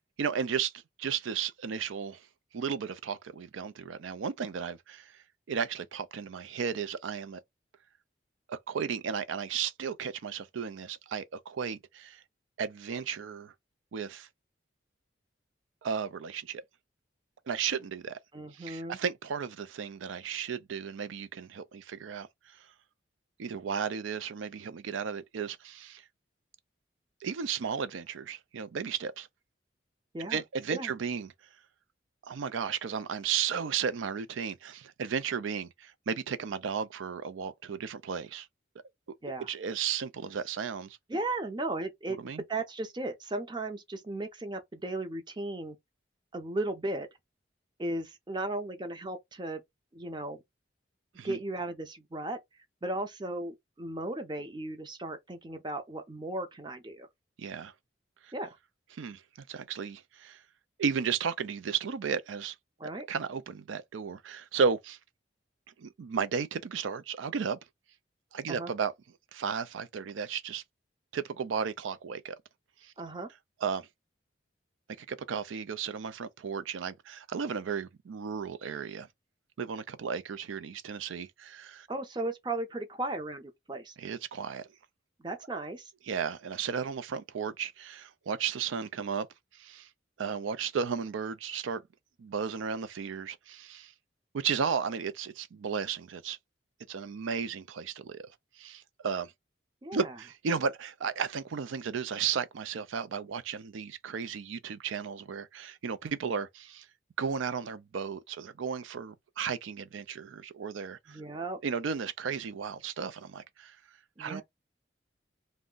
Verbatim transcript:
You know, and just just this initial little bit of talk that we've gone through right now, one thing that I've it actually popped into my head is I am uh, equating, and I and I still catch myself doing this. I equate adventure with a relationship, and I shouldn't do that. I Mhm. think part of the thing that I should do, and maybe you can help me figure out either why I do this or maybe help me get out of it, is even small adventures. You know, baby steps. Yeah. Adven- Yeah. Adventure being, oh my gosh, because I'm I'm so set in my routine. Adventure being maybe taking my dog for a walk to a different place, w- Yeah. which, as simple as that sounds, Yeah, no, it you know what I it mean? but that's just it. Sometimes just mixing up the daily routine a little bit is not only gonna help to, you know, Hmm. get you out of this rut, but also motivate you to start thinking about what more can I do? Yeah. Yeah, Hmm. That's actually, even just talking to you this little bit has right? kind of opened that door. So my day typically starts. I'll get up. I get up Uh-huh. about five five thirty. That's just typical body clock wake up. Uh-huh. Uh, Make a cup of coffee. Go sit on my front porch, and I I live in a very rural area. Live on a couple of acres here in East Tennessee. Oh, so it's probably pretty quiet around your place. It's quiet. That's nice. Yeah, and I sit out on the front porch, watch the sun come up, uh, watch the hummingbirds start buzzing around the feeders, which is all. I mean, it's it's blessings. It's it's an amazing place to live. Uh, Yeah. you know, but I, I think one of the things I do is I psych myself out by watching these crazy YouTube channels where you know people are going out on their boats or they're going for hiking adventures or they're Yep. you know doing this crazy wild stuff, and I'm like, I don't. Yep.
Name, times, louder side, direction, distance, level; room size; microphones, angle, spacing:
voice 1, 0.2-2.2 2.5-7.4 8.5-12.2 12.6-13.5 13.9-14.3 15.8-16.6 17.5-18.2 18.5-22.6 23.4-26.0 27.2-29.3 30.3-31.3 32.2-38.5 39.5-41.0 42.2-42.4 51.2-51.4 57.4-57.7 58.2-58.3 58.9-59.2 59.5-60.4 60.8-62.6 63.1-65.0 65.8-67.6 68.3-68.9 69.3-70.6 71.1-72.4 72.8-72.9 73.6-73.9 75.0-79.1 79.6-81.9 84.0-84.7 86.1-89.3 89.5-89.9 90.2-91.8 92.2-93.9 94.3-96.4 96.9-98.3 98.6-99.3 99.9-106.9 107.2-111.2 111.6-113.8 114.2-114.4, right 6 dB, 85° right, 0.4 m, -34 dB
voice 2, 18.3-19.0 30.1-30.4 30.7-30.9 39.2-39.5 41.1-42.2 42.5-45.8 46.3-47.1 47.8-49.6 49.9-50.4 51.2-52.4 52.8-57.1 58.3-58.6 62.8-63.1 68.5-68.7 73.0-73.3 81.9-83.9 85.2-85.9 99.8-100.1 111.1-111.6 114.2-114.4, right 2 dB, 25° right, 0.5 m, -36 dB
2.5 x 2.1 x 3.7 m
head